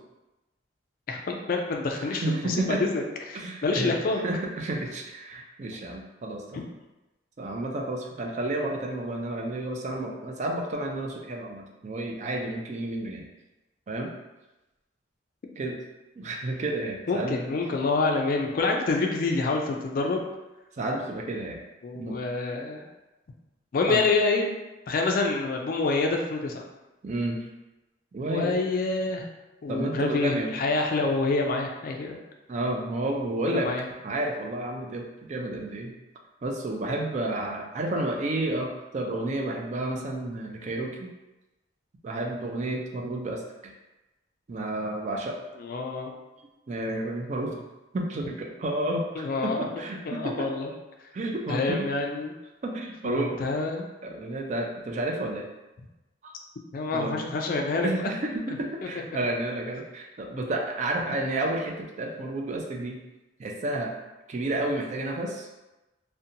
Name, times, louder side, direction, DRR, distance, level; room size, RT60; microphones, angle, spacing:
voice 1, 1.1-4.2 6.5-6.6 17.1-20.3 21.8-22.9 23.7-24.5 24.9-26.6 28.3-29.3 29.6-32.2 33.5-33.9 45.6-46.1 49.1-49.6 50.1-50.7 51.5-52.3 53.0-53.9 56.7-58.1 58.8-58.9, left 3 dB, 50° left, 2 dB, 0.3 m, -27 dB
voice 2, 1.9-2.8 3.3-3.9 4.2-6.6 7.4-13.3 13.9-14.1 15.6-15.8 16.2-17.4 20.8-21.6 21.9-22.2 23.9-24.1 27.0-27.4 28.1-28.6 29.7-30.6 32.5-33.7 34.0-35.9 36.4-41.1 42.0-43.7 44.5-45.4 46.7-47.6 47.9-50.5 51.1-51.9 52.6-53.4 54.0-55.5 56.2-56.3 56.9-57.2 57.8-63.0 63.4-63.9 64.3-65.5, right 1 dB, 40° right, 1 dB, 0.3 m, -31 dB
2.6 x 2.1 x 2.7 m, 1.0 s
head